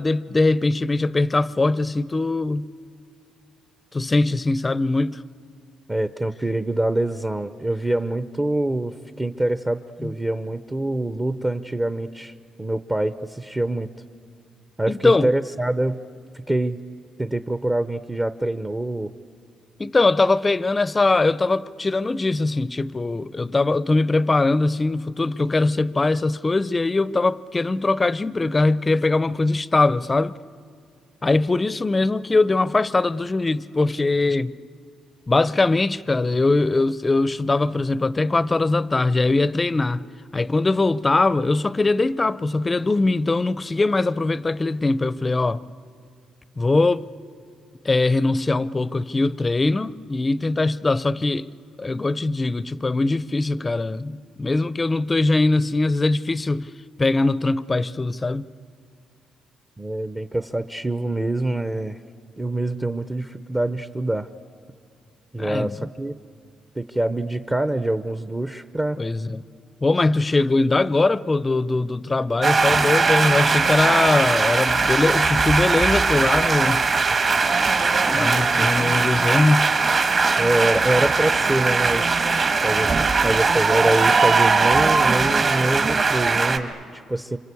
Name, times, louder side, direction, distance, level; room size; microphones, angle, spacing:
voice 1, 0.0-2.7 3.9-5.2 10.0-10.1 14.9-15.3 19.8-30.3 31.2-34.5 35.3-40.0 40.3-45.6 46.6-47.1 47.8-51.5 51.8-56.7 57.0-58.5 65.4-65.9 69.0-69.4 69.8-76.8 78.1-79.7, left 2 dB, 25° left, 0.6 m, -21 dB
voice 2, 5.9-13.9 14.8-16.0 16.5-16.8 17.2-19.1 59.8-62.0 62.4-64.3 65.3-66.2 66.8-69.0 78.5-78.8 80.4-82.3 82.6-87.4, right 1 dB, 15° right, 0.7 m, -25 dB
sound 1, 72.4-86.6, right 4 dB, 45° right, 1.8 m, -20 dB
28.0 x 25.5 x 8.4 m
cardioid pair, 90°, 0 cm